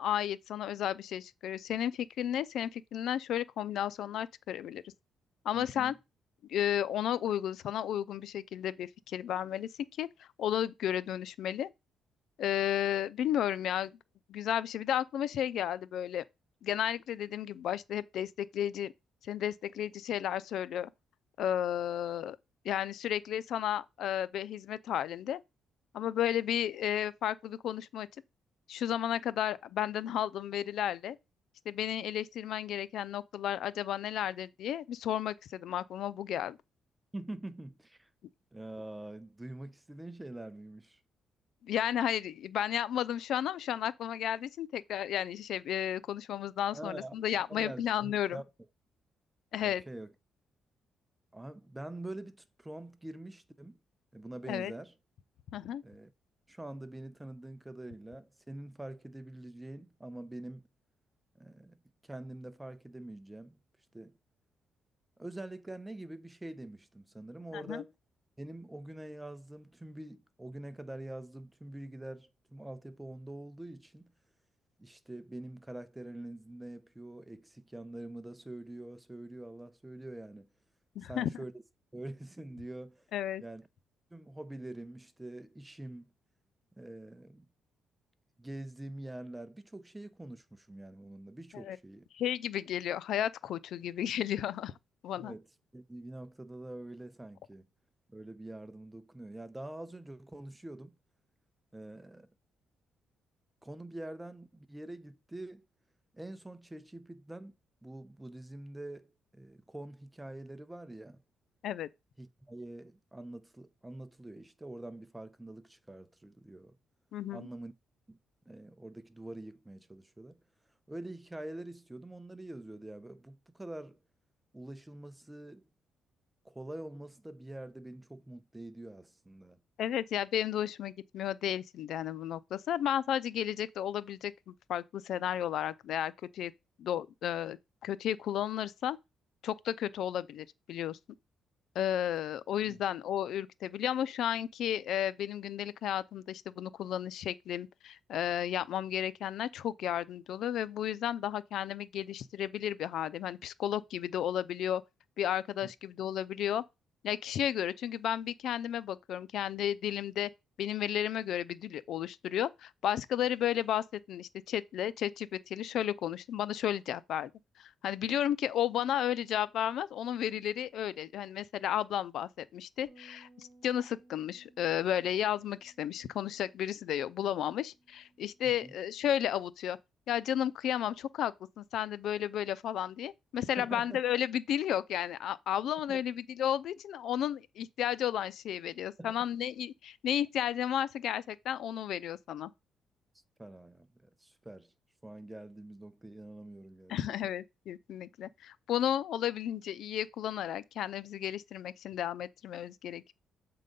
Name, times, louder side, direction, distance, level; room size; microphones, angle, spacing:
voice 1, 0.0-4.8 5.4-5.9 6.5-9.7 10.0-11.7 12.4-13.9 14.3-16.2 16.6-18.9 19.2-20.9 21.4-22.4 22.6-25.4 25.9-28.1 28.7-31.2 31.7-36.6 41.6-48.4 49.5-49.8 54.5-54.7 55.5-55.8 67.5-67.8 81.0-81.3 83.1-83.4 91.5-91.8 92.1-94.7 95.0-95.3 111.6-111.9 117.1-117.5 129.8-136.5 136.8-137.6 137.8-139.0 139.4-141.0 141.8-154.8 155.2-156.6 157.0-160.3 160.6-167.3 167.6-179.8 180.1-192.5 196.9-203.1, left 10 dB, 75° left, 0.5 m, -33 dB
voice 2, 5.6-6.0 37.1-38.1 38.5-41.0 46.7-47.1 47.5-48.4 49.6-50.1 51.3-53.8 54.1-54.9 55.8-56.1 56.5-60.6 61.3-63.6 63.9-64.1 65.2-67.9 68.4-74.1 74.8-80.5 81.0-81.6 81.9-83.0 83.4-83.7 84.1-86.1 86.8-87.4 88.4-92.1 95.2-95.4 95.7-97.7 98.1-100.9 101.7-102.3 103.6-105.6 106.1-107.5 107.8-111.2 112.2-116.7 117.3-117.7 118.1-118.2 118.5-120.4 120.9-124.0 124.5-125.7 126.4-129.6 142.6-142.8 155.6-155.7 178.4-178.8 183.6-184.0 185.9-186.0 189.0-189.2 193.4-194.7 195.0-197.0, right 1 dB, 10° right, 0.9 m, -45 dB
Bass guitar, 172.8-179.1, right 2 dB, 30° right, 1.6 m, -63 dB
7.5 x 3.9 x 5.3 m
cardioid pair, 90°, 0 cm